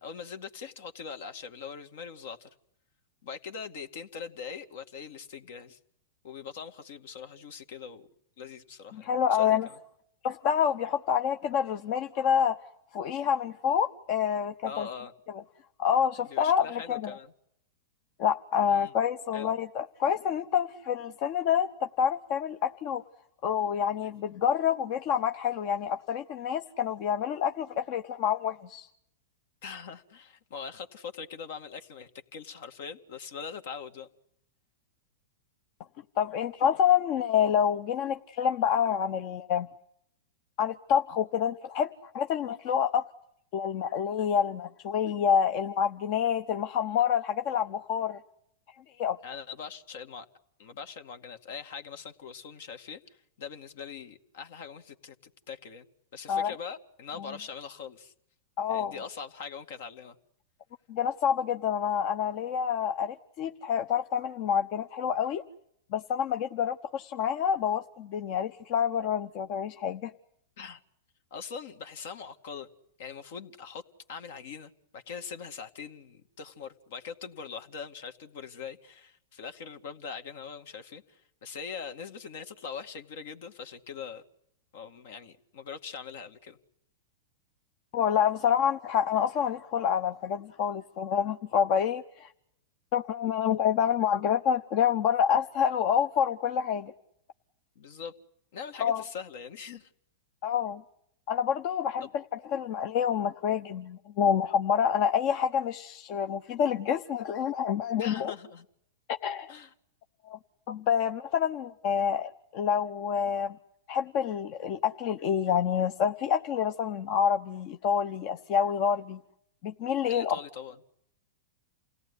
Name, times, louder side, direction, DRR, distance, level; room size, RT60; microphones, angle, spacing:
voice 1, 0.0-2.5 3.2-5.8 6.2-8.1 8.4-9.8 14.7-15.1 16.3-17.3 18.7-18.9 19.3-19.5 29.6-34.1 49.2-50.3 50.6-55.9 56.1-58.1 58.7-60.2 70.6-70.8 71.3-72.7 73.0-73.8 74.1-84.2 84.7-86.6 97.8-98.1 98.5-99.9 102.0-102.1 108.0-108.7 109.5-109.7 120.1-120.8, left 6 dB, 65° left, 8 dB, 2.1 m, -42 dB
voice 2, 8.9-9.7 10.2-12.6 12.9-14.9 15.8-17.1 18.2-21.7 22.0-23.0 23.4-28.9 36.2-39.7 40.6-43.1 43.5-48.2 49.0-49.2 56.3-56.5 58.6-58.9 60.9-65.4 65.9-70.1 87.9-92.3 92.9-96.9 98.8-99.0 100.4-100.8 101.3-102.0 102.5-108.3 109.1-109.5 110.2-110.4 110.7-113.6 113.9-119.2 119.6-120.3, left 8 dB, 50° left, 8 dB, 1.0 m, -27 dB
28.5 x 17.5 x 9.8 m, 0.76 s
hypercardioid pair, 120°, 0 cm